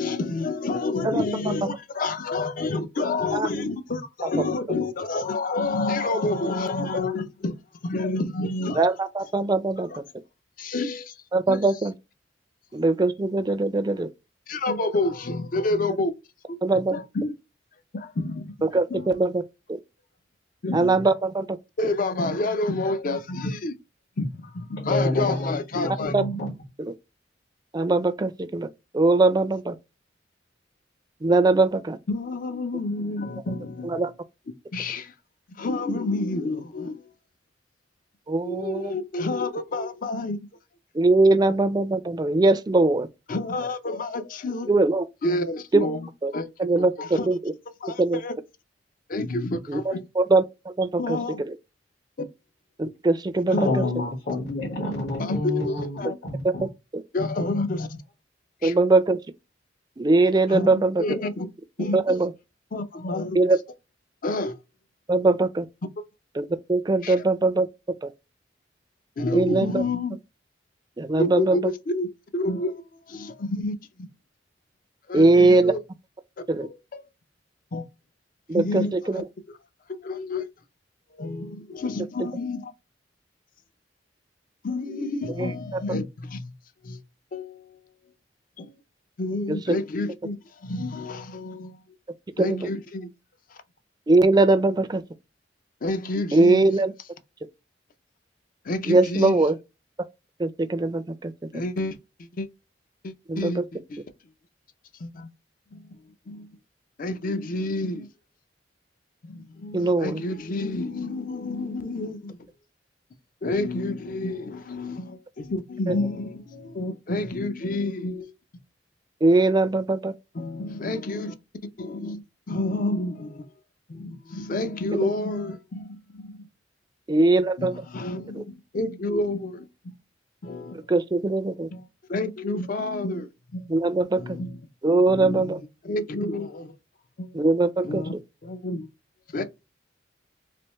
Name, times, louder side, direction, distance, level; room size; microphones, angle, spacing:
voice 1, 0.0-7.5 7.8-8.8 10.6-11.1 11.5-11.6 14.5-16.1 16.5-16.6 16.9-17.3 17.9-18.5 18.9-19.0 20.6-21.0 21.8-23.7 24.2-26.1 32.1-34.0 34.7-35.1 35.6-37.0 38.4-40.5 43.3-44.7 45.2-46.0 46.3-46.5 46.8-47.3 47.8-48.3 49.1-50.0 51.0-51.4 53.5-53.9 55.2-56.2 57.1-58.0 58.6-58.7 60.5-61.5 61.8-62.2 62.7-63.4 64.2-64.6 67.0-67.2 69.2-70.1 71.2-73.8 75.1-75.8 76.9-77.0 77.7-77.9 78.5-79.2 79.9-80.5 81.2-82.7 84.6-86.5 86.8-87.0 87.3-87.8 88.6-88.7 89.2-91.8 92.4-93.1 95.8-96.7 98.6-99.4 101.5-102.5 103.0-104.0 105.0-105.3 105.7-105.8 106.3-106.5 107.0-108.1 109.2-112.4 113.4-118.3 120.3-121.3 121.8-123.5 123.9-126.5 127.6-129.9 130.4-130.8 131.7-131.8 132.1-133.7 134.2-134.6 135.1-135.6 135.8-136.7 137.2-137.4 137.8-138.1 138.4-138.9 139.3-139.4, left 2 dB, 50° left, 0.5 m, -29 dB
voice 2, 1.0-1.5 3.3-3.5 8.7-9.9 11.3-11.9 12.7-14.1 16.6-17.0 18.6-19.4 19.7-19.8 20.7-21.5 26.1-26.2 26.8-26.9 27.7-28.7 28.9-29.7 31.2-32.0 33.8-34.1 38.3-38.9 40.9-43.1 44.7-45.0 45.7-45.9 46.2-46.3 46.6-47.5 48.0-48.2 49.7-51.5 52.8-53.8 56.6-57.0 58.6-59.2 60.0-61.0 61.9-62.3 63.3-63.6 65.1-65.6 66.3-67.7 68.0-68.1 69.3-69.8 71.0-71.7 75.1-75.7 76.5-76.7 78.5-79.2 82.2-82.3 85.4-85.8 89.5-89.8 92.4-92.7 94.1-95.0 96.3-96.9 98.9-99.6 100.4-101.3 103.3-103.7 109.7-110.2 115.9-116.0 119.2-120.1 124.9-125.1 127.1-127.7 128.3-128.4 130.9-131.7 133.7-134.4 134.8-135.6 137.3-138.0, right 2 dB, 20° right, 0.4 m, -21 dB
voice 3, 24.8-25.5 25.8-26.5 53.6-56.6, left 2 dB, 65° left, 1.5 m, -28 dB
3.4 x 3.0 x 3.0 m
head